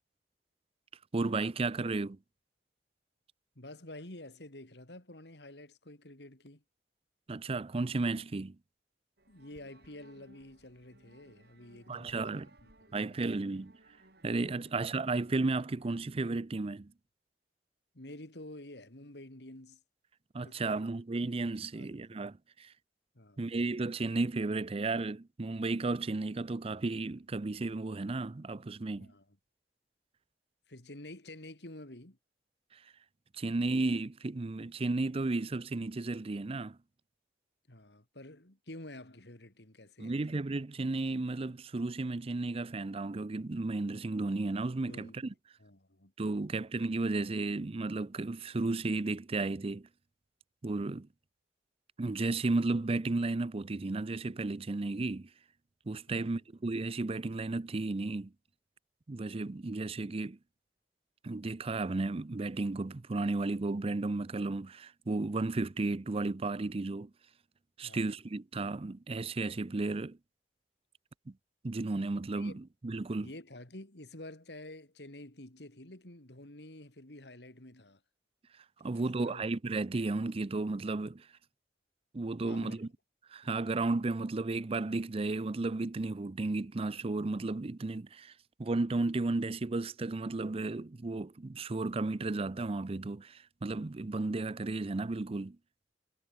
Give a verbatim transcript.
और भाई क्या कर रहे हो? बस भाई ऐसे देख रहा था पुरानी हाइलाइट्स कोई क्रिकेट की। अच्छा, कौन से मैच की? ये आईपीएल अभी चल रहे थे, अभी एक दिन अच्छा, पहले हुए थे। आईपीएल में। अरे अच्छा अच्छा, आईपीएल में आपकी कौन सी फेवरेट टीम है? मेरी तो ये है मुंबई इंडियंस। अच्छा, इसलिए मुंबई इंडियंस से हाँ। यार। हाँ। मेरी तो चेन्नई फेवरेट है यार। मुंबई का और चेन्नई का तो काफी कभी से वो है ना, आप उसमें। हाँ। फिर चेन्नई चेन्नई क्यों है भाई? चेन्नई चेन्नई तो भी सबसे नीचे चल रही है ना। हाँ, पर क्यों है आपकी फेवरेट टीम, कैसे है? मेरी फेवरेट चेन्नई, मतलब शुरू से मैं चेन्नई का फैन रहा हूँ क्योंकि महेंद्र सिंह धोनी है ना उसमें धोनी। कैप्टन। हाँ। तो कैप्टन की वजह से मतलब क- शुरू से ही देखते आए थे। और जैसे मतलब बैटिंग लाइनअप होती थी ना, जैसे पहले चेन्नई की, तो उस टाइम में हाँ। तो कोई ऐसी बैटिंग लाइनअप थी ही नहीं। वैसे जैसे कि देखा है आपने बैटिंग को, पुरानी वाली को, ब्रेंडन मैकलम, वो वन फिफ्टी एट वाली पारी थी जो, स्टीव हाँ। स्मिथ था। ऐसे ऐसे प्लेयर जिन्होंने पर मतलब ये बिल्कुल। ये था कि इस बार चाहे चेन्नई नीचे थी लेकिन धोनी फिर भी हाईलाइट में था। तो अब वो तो उसका हाइप रहती है उनकी, तो मतलब वो तो हाँ मतलब, मतलब हाँ, ग्राउंड पे मतलब एक बार दिख जाए, मतलब इतनी हूटिंग, इतना शोर, मतलब इतने वन ट्वेंटी वन डेसिबल्स तक, मतलब वो शोर का मीटर जाता है वहां पे तो। मतलब बंदे का क्रेज है ना बिल्कुल।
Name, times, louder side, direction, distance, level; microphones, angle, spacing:
voice 1, 1.1-2.2 7.3-8.6 11.9-12.5 12.9-13.7 14.2-16.9 20.3-22.7 23.4-29.1 32.7-32.8 33.4-36.8 40.0-45.3 46.2-49.9 50.6-51.1 52.0-55.3 55.9-58.3 59.1-60.4 61.2-67.1 67.8-70.2 71.3-71.4 71.6-73.3 78.8-81.3 82.1-82.9 83.3-88.3 88.6-95.6, right 3 dB, 35° right, 0.5 m, -33 dB
voice 2, 3.6-6.6 9.3-13.3 14.6-14.8 17.9-19.8 20.4-20.9 21.7-22.3 23.2-23.4 29.0-29.4 30.7-32.2 37.7-40.4 44.9-45.2 45.6-46.5 56.1-56.4 67.8-68.1 72.4-72.6 73.2-78.0 78.8-79.6 82.4-82.8 83.4-83.5, left 1 dB, 70° left, 3.5 m, -50 dB
sound 1, 9.2-16.0, right 1 dB, 65° right, 6.0 m, -62 dB
head